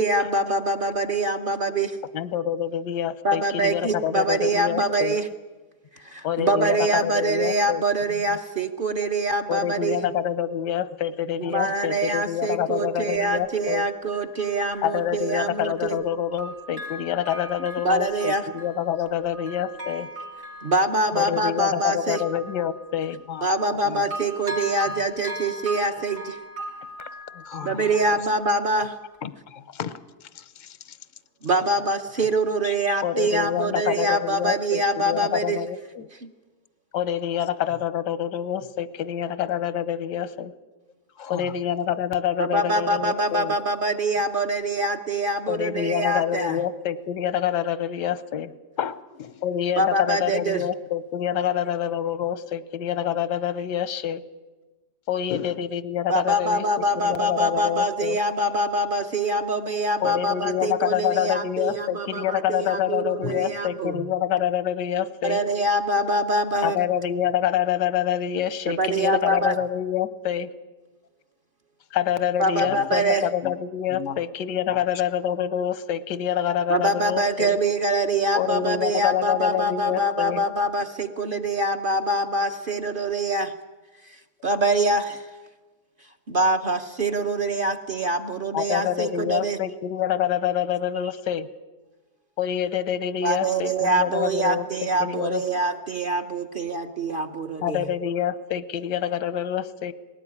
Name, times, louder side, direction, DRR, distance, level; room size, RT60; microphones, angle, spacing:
voice 1, 0.0-2.0 3.2-5.3 6.0-10.0 11.4-16.0 17.8-18.5 20.6-22.2 23.4-26.4 27.6-29.0 31.4-35.6 36.2-36.3 42.4-46.6 49.8-50.7 56.1-64.1 65.2-66.8 68.7-69.6 72.4-73.3 76.7-83.5 84.0-84.2 84.4-85.3 86.3-89.6 93.2-97.9, right 1 dB, 40° right, 5 dB, 0.9 m, -24 dB
voice 2, 2.1-5.1 6.2-7.8 9.5-13.9 14.8-20.1 21.2-23.2 27.6-27.7 33.0-36.1 36.9-40.5 41.3-43.5 45.5-48.5 49.4-54.2 55.1-56.6 57.0-58.2 60.0-65.4 66.6-70.5 71.9-77.6 78.3-80.4 88.5-91.5 92.4-94.7 95.0-95.4 97.6-99.9, left 10 dB, 90° left, 15 dB, 1.5 m, -26 dB
voice 3, 8.1-8.4 9.0-9.1 10.0-10.1 11.4-11.6 21.1-21.4 23.3-24.0 24.9-25.0 27.0-27.1 27.4-28.1 29.2-31.0 32.6-32.8 41.1-41.6 42.8-42.9 45.8-45.9 48.8-49.4 51.6-51.7 55.3-55.6 60.0-60.1 63.2-63.4 72.5-73.0 73.4-73.5 73.9-74.2 74.7-75.0, left 8 dB, 45° left, 15 dB, 0.6 m, -36 dB
Bell, 13.2-13.3 14.1-16.1 16.4-23.8 24.1-28.7 29.1-29.2, right 1 dB, 75° right, 3.8 m, -39 dB
20.0 x 18.0 x 9.8 m, 1.2 s
omnidirectional pair, 1.8 m